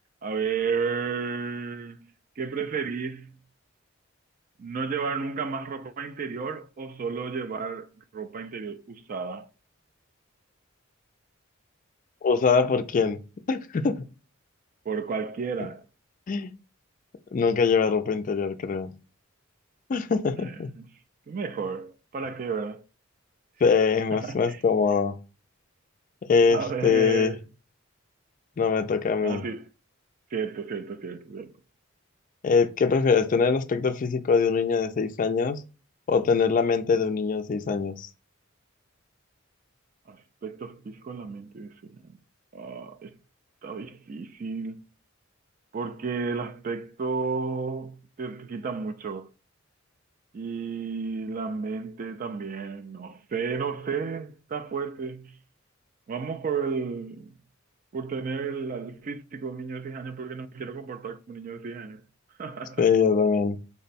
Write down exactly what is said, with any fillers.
A ver, ¿qué preferís? ¿No llevar nunca más ropa interior o solo llevar ropa interior usada? ¿Usada por quién? Por cualquiera. Nunca lleva ropa interior, creo. Eh, mejor. ¿Para qué, verdad? Sí, más, más cómodo. A ver. Este, no me toca a Ah, mí. sí. Cierto, cierto, cierto, cierto. Eh, ¿qué prefieres? ¿Tener el aspecto físico de un niño de seis años o tener la mente de un niño de seis años? Aspectos fijos en la mente de ese niño. Ah, está difícil. Porque el aspecto te te quita mucho. Y la mente también. No sé, no sé. Está fuerte. Vamos por el. Por tener el, el físico de un niño de seis años porque no me quiero comportar como un niño de seis años. Sí, yo también.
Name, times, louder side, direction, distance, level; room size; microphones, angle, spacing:
voice 1, 0.2-3.4 4.6-9.5 14.9-15.9 20.4-20.9 21.3-22.8 24.1-24.6 26.5-27.4 29.2-29.7 30.3-31.6 40.1-42.2 42.5-43.1 43.6-44.8 45.7-49.3 50.3-55.4 56.1-57.3 57.9-62.0 62.4-62.9, right 5 dB, 40° right, 0.3 m, -33 dB
voice 2, 12.2-13.2 13.5-14.1 16.3-16.5 17.3-18.9 19.9-20.7 23.6-25.2 26.2-27.3 28.6-29.4 32.4-35.6 36.1-38.1 62.8-63.6, left 5 dB, 40° left, 0.3 m, -23 dB
3.6 x 2.2 x 4.0 m
head